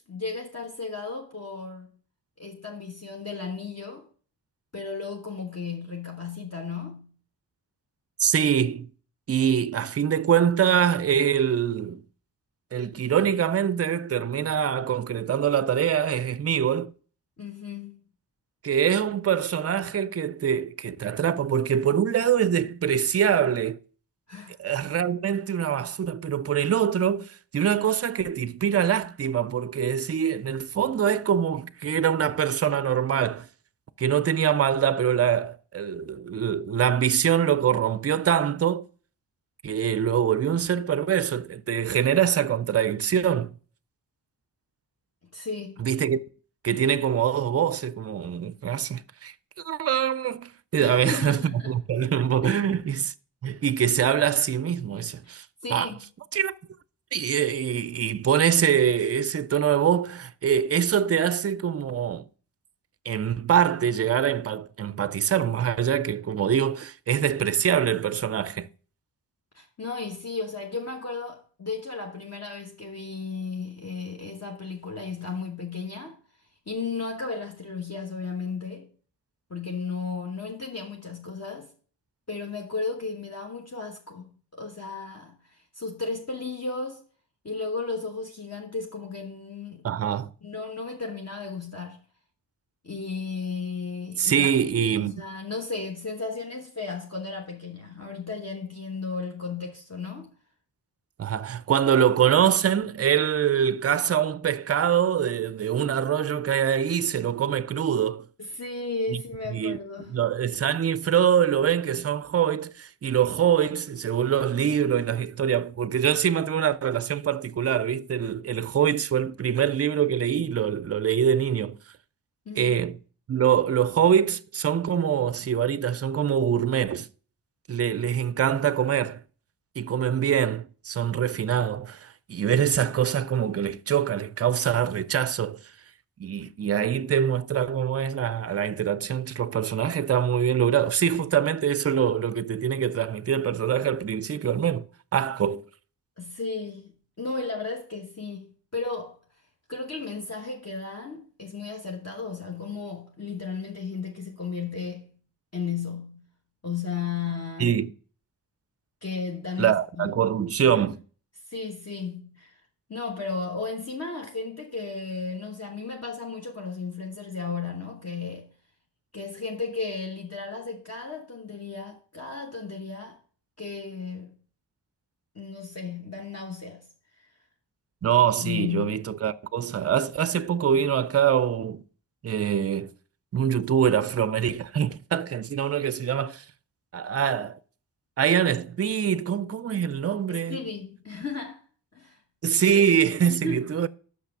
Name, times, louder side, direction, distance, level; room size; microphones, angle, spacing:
voice 1, 0.0-1.9 2.4-4.0 4.7-7.1 17.4-18.0 24.3-24.5 45.3-45.9 50.8-51.7 52.4-52.6 55.2-55.3 55.6-56.0 69.5-76.2 76.7-78.9 79.5-81.7 82.3-87.0 87.4-89.9 90.4-92.0 92.8-94.6 95.0-100.3 108.4-110.2 122.5-122.7 146.2-146.9 147.2-149.2 149.7-155.2 155.5-156.2 156.6-157.8 159.0-160.2 160.7-160.8 161.5-162.6 162.9-168.5 169.1-173.2 173.6-174.3 175.3-176.9 177.2-177.3 178.4-179.0 190.3-191.6 191.9-192.2 192.7-192.9 193.3-193.6, left 4 dB, 35° left, 1.1 m, -34 dB
voice 2, 8.2-8.9 9.3-12.0 12.7-16.9 18.6-23.8 24.6-33.5 34.0-38.8 39.6-43.5 45.8-46.2 46.6-49.3 49.6-53.1 53.4-55.9 56.3-56.5 57.1-62.3 63.1-68.7 89.8-90.3 94.2-95.1 101.2-108.2 109.1-109.2 109.5-109.8 110.1-121.8 122.6-123.0 123.3-127.1 127.7-129.2 129.8-135.6 136.2-144.9 145.1-145.6 157.6-157.9 159.6-161.0 178.0-181.8 182.2-182.9 183.3-186.4 186.9-187.6 188.2-190.6 192.4-193.9, right 9 dB, 35° right, 0.4 m, -24 dB
6.0 x 5.8 x 5.8 m
wide cardioid pair, 85°, 43 cm